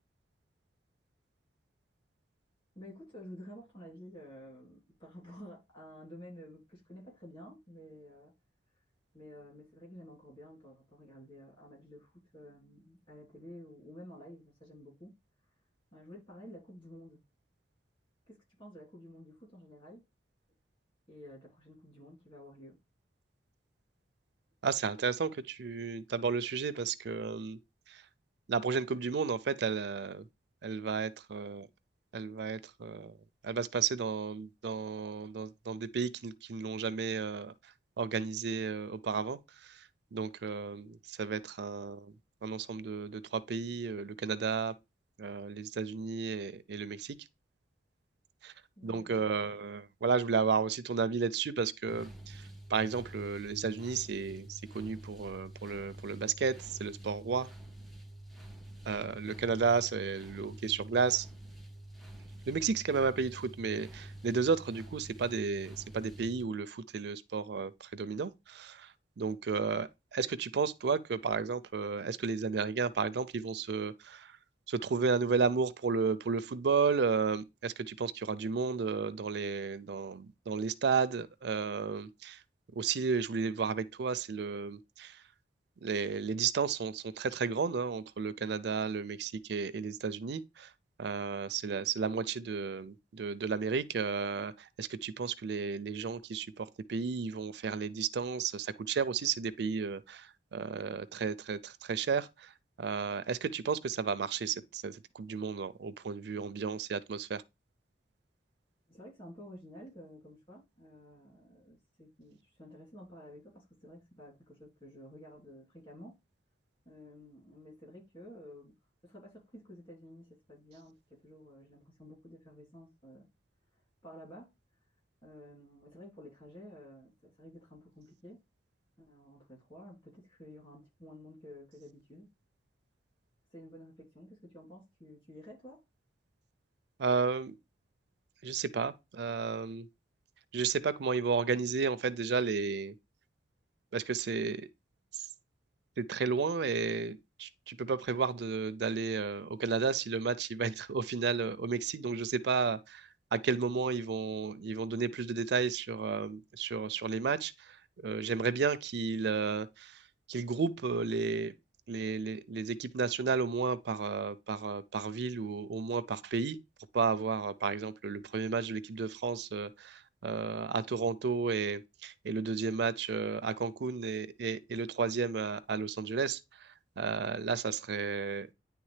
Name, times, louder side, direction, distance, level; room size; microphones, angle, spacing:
voice 1, 2.7-8.3 9.1-15.1 15.9-17.2 18.3-20.0 21.1-22.8 48.8-49.5 108.9-116.2 116.8-118.7 119.0-123.3 124.0-124.5 125.2-128.4 129.0-132.3 133.5-135.8, equal, 30° left, 3.0 m, -52 dB
voice 2, 24.6-27.6 27.9-28.0 28.5-30.2 30.6-31.7 32.1-33.2 33.4-42.1 42.4-44.7 45.2-47.2 48.4-48.5 48.8-57.5 58.9-61.3 62.5-74.4 74.7-82.4 82.8-85.2 85.8-90.7 91.0-102.5 102.8-107.4 137.0-137.5 138.4-139.9 140.5-142.9 143.9-144.7 145.1-145.3 146.0-160.0 160.3-161.5 161.9-166.6 166.9-178.5, right 5 dB, 65° right, 0.4 m, -33 dB
sound 1, 51.9-66.4, right 1 dB, ahead, 0.8 m, -48 dB
9.7 x 3.4 x 3.2 m
head